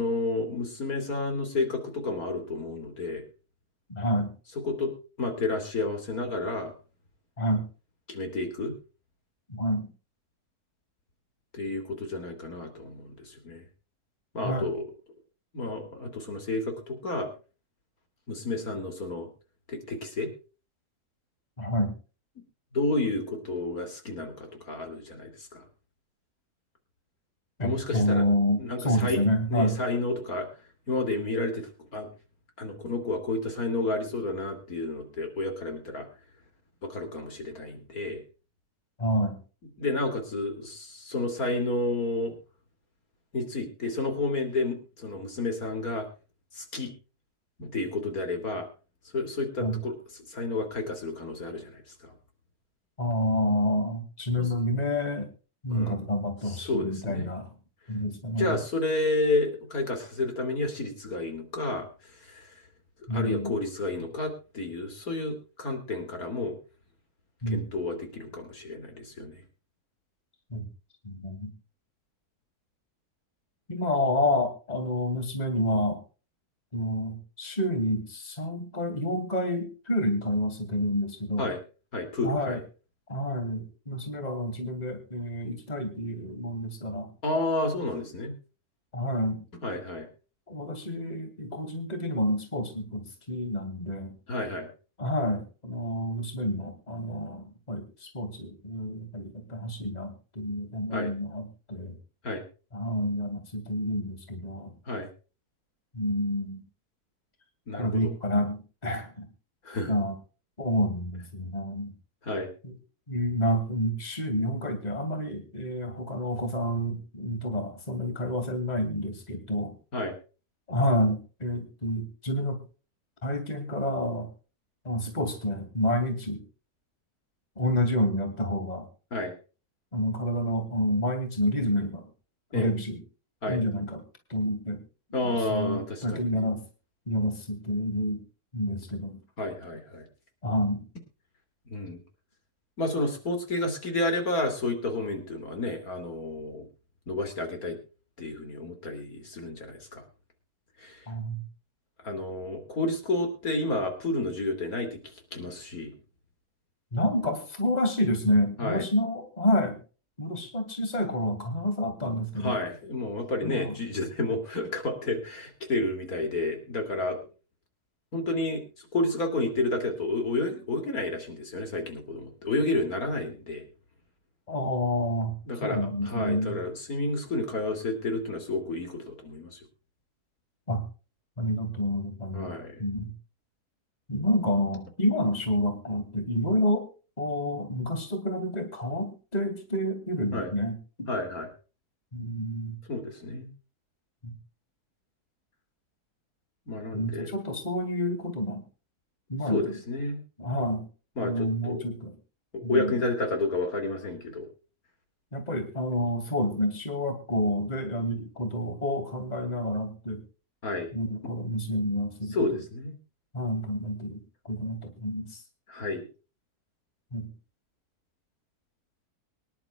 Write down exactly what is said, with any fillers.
の娘さんの性格とかもあると思うので、はそこと、まあ、照らし合わせながらい。は決めていくい。はい。っていうことじゃないかなと思うんですよね。まあ、あはと、まあ、あとその性格とか、娘さんのそのて適性、い。はい。どういうことが好きなのかとかあるじゃないですか。えっもしかしたら、と、なんかそうですよね。才、ね、は才能とか、今まで見られてた、あ、あの、この子はこういった才能がありそうだなっていうのって、親から見たらわかるかもしれないんで、い。はで、なおかつ、その才能について、その方面で、その娘さんが好きっていうことであれば、そ、そういっい。たところ、才能が開花する可能性あるじゃないですか。ああ、自分の夢に向かってうん。頑張ってほしいそうでみすね。たいな感じですかじゃあ、ね。それを開花させるためには私立がいいのか、うあるいは公ん。立がいいのかっていう、そういう観点からもうん。検討はできるかもしれないですよね。そうですね。今は、あの、娘には、あの週にさんかい、よんかいプールに通わせてるんですけど、はい、はい、プール、はい。はい。はい。娘があの自分で、えー行きたいっていうもんですから、ああ、そうなんですね。はい。はい、はい、私、個人的にもスポーツ結構好きなんで、はい、はい。はい。あの、娘にも、あの、やっぱりスポーツ、うんやっぱりやってほしいなっていう思いはい、もあって、はい、はい、やらせているんですけど、はい。うん、なこれでいいのるほど。かなってあ思うんですよね。はい。うんな、週によんかいってあんまり、えー他のお子さんとかそんなに通わせないんですけど、はい。はい。えーっと、自分の体験から、あスポーツって毎日同じようにやった方が、はい。あの体の、あの毎日のリズムが取れるえし、はい。いいんじゃないかと思って、そああ、う確かにね。だけやらす、やらせているんですけど、はい、はい、はい。あ、うん。まあ、そのスポーツ系が好きであれば、そういった方面っていうのはね、あの、伸ばしてあげたいっていうふうに思ったりするんじゃないですか。あ、あの、公立校って今、プールの授業ってないって聞きますし、なんかそうらしいですね。はい。私の、はい。私が小さい頃は必ずあったんですけど、はい。もうやっぱりね、じ今、時代も変わってきてるみたいで、だから、本当に公立学校に行ってるだけだとお泳げ、泳げないらしいんですよね、最近の子供って。泳げるようにならないんで。ああ、そうなだから、んですね。はい。だから、スイミングスクールに通わせてるっていうのはすごくいいことだと思いますよ。あ、ありがとうございます。うはい。ん、なんかあの、今の小学校っていろいろお昔と比べて変わってきているんではい。すね。はい、はい。うん、そうですね。まあ、なんで、ちょっとそういうことも踏まえて、そうですね。はい、あの、まあ、ちょっと、もうちょっと、うお役にん、立てたかどうかわかりませんけど、やっぱり、あの、そうですね、小学校でやることを考えながらって、はい。うん、この娘に合わせて、そうですね。はい、考えていこうかなと思います。はい。はい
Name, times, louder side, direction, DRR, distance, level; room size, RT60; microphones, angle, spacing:
voice 1, 0.0-3.2 4.6-4.9 5.2-6.7 8.1-8.7 11.5-13.6 14.3-14.8 15.5-17.3 18.3-19.3 19.7-20.3 22.7-25.6 27.6-28.2 28.6-29.2 29.5-30.5 30.9-32.1 32.6-36.1 36.8-38.2 39.8-42.3 43.3-46.1 46.5-46.9 47.6-48.7 49.1-49.9 50.3-52.1 54.4-54.5 55.7-56.0 56.6-57.3 58.4-61.9 62.2-62.5 63.1-66.6 67.5-69.3 81.4-81.6 81.9-82.6 87.2-88.3 89.6-90.1 94.3-94.7 100.9-101.1 102.2-102.4 104.9-105.1 107.7-108.1 109.6-109.9 112.2-112.5 119.9-120.1 129.1-129.3 132.5-132.7 133.4-133.6 135.1-136.4 139.4-140.0 141.7-142.0 142.8-146.6 147.1-147.8 148.2-150.0 150.8-151.0 152.0-155.0 155.3-156.0 158.6-158.8 162.4-167.2 168.1-173.6 175.5-179.6 182.3-182.8 190.3-190.5 191.1-191.5 192.9-193.5 196.7-197.3 199.5-200.2 201.2-201.9 202.5-204.5 210.6-211.0 212.3-213.0 215.7-216.0, left 2 dB, 70° left, 5 dB, 3.3 m, -30 dB
voice 2, 3.9-4.3 7.4-7.7 9.5-9.9 14.4-14.7 21.6-22.0 27.6-29.8 39.0-39.4 49.6-49.8 53.0-55.3 55.6-57.5 57.9-58.6 63.1-63.5 67.4-67.7 70.5-70.7 71.0-71.5 73.7-76.0 76.7-81.5 82.2-82.6 83.1-87.1 88.9-89.4 90.5-94.2 95.0-102.0 102.7-104.7 105.9-106.6 107.7-109.3 109.9-110.1 110.6-111.9 112.6-112.7 113.1-119.7 120.7-122.6 123.2-124.3 124.8-126.4 127.6-128.9 129.9-132.1 132.5-133.0 133.5-134.0 134.3-134.8 135.2-136.6 137.1-138.2 138.5-139.2 140.4-140.9 151.1-151.4 156.9-159.8 160.2-162.6 163.4-163.8 174.5-175.3 175.6-176.6 180.7-180.8 181.4-182.5 182.8-183.1 184.1-186.9 187.2-191.1 192.1-192.8 194.2-194.3 196.9-198.6 199.3-199.8 200.4-200.9 201.2-202.1 202.6-203.0 205.3-210.2 210.9-212.6 213.3-215.4 217.1-217.3, equal, 25° left, 6 dB, 2.5 m, -29 dB
24.0 x 11.0 x 2.4 m, 0.34 s
omnidirectional pair, 1.6 m